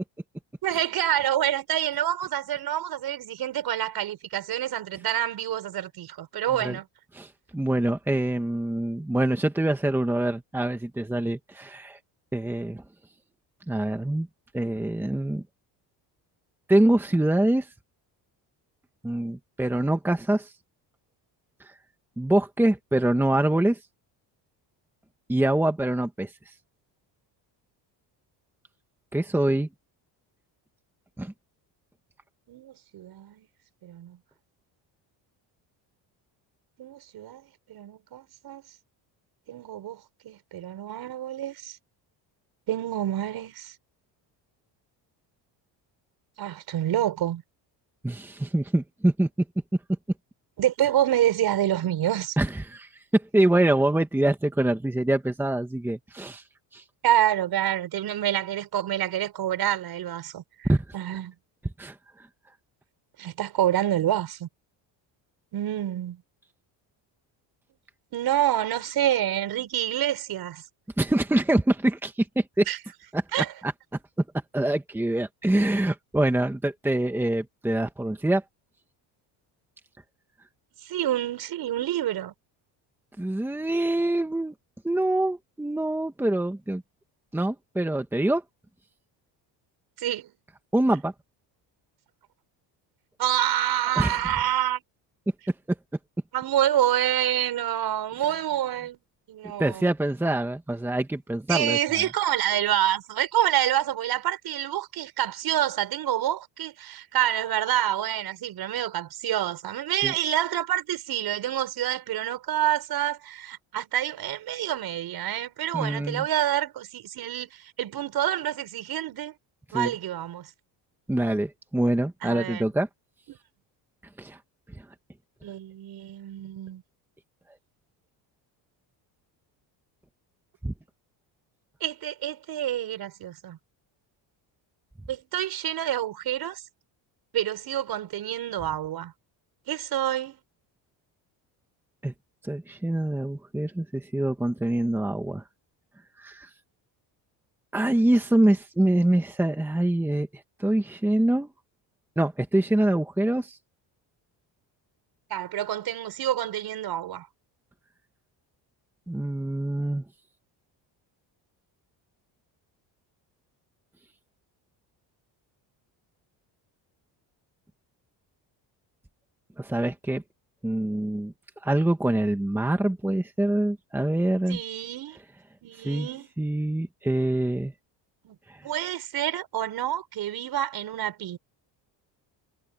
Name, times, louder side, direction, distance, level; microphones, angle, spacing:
voice 1, 0.6-6.9 32.5-33.5 33.8-34.2 36.8-37.4 37.7-38.6 39.5-41.8 42.7-43.7 46.4-47.4 50.6-52.4 57.0-60.7 60.9-61.3 63.2-64.5 65.5-66.2 68.1-70.6 72.7-72.8 73.3-73.5 80.8-82.3 90.0-90.3 93.2-94.8 96.3-99.0 99.3-99.9 101.5-119.3 119.7-120.5 122.2-122.6 123.3-123.4 125.4-126.8 131.8-133.6 135.1-136.6 137.3-139.1 139.7-140.4 155.3-157.3 174.5-175.2 175.6-176.3 178.2-178.4 178.6-181.4, right 12 dB, 55° right, 6.3 m, -27 dB
voice 2, 7.1-12.0 12.3-12.8 13.7-14.3 14.5-15.4 16.7-17.7 19.0-20.5 22.2-23.8 25.3-26.3 29.1-29.7 31.2-31.3 48.0-49.3 52.4-56.4 56.7-56.8 60.7-60.8 61.8-62.3 71.0-72.7 73.1-73.2 73.6-73.7 74.5-78.4 83.2-84.5 84.8-86.8 87.3-88.4 90.7-91.1 94.0-94.1 99.6-102.1 110.0-110.1 115.7-116.2 119.7-119.9 121.1-122.9 124.2-124.4 124.8-124.9 130.6-130.7 142.0-142.1 142.4-145.4 146.2-146.5 147.7-150.3 150.6-151.5 152.2-153.6 159.1-160.0 169.6-170.2 170.6-171.3 171.6-174.6 175.8-176.1 176.4-177.7 178.5-178.6, right 1 dB, 5° right, 1.5 m, -25 dB
cardioid pair, 150°, 45 cm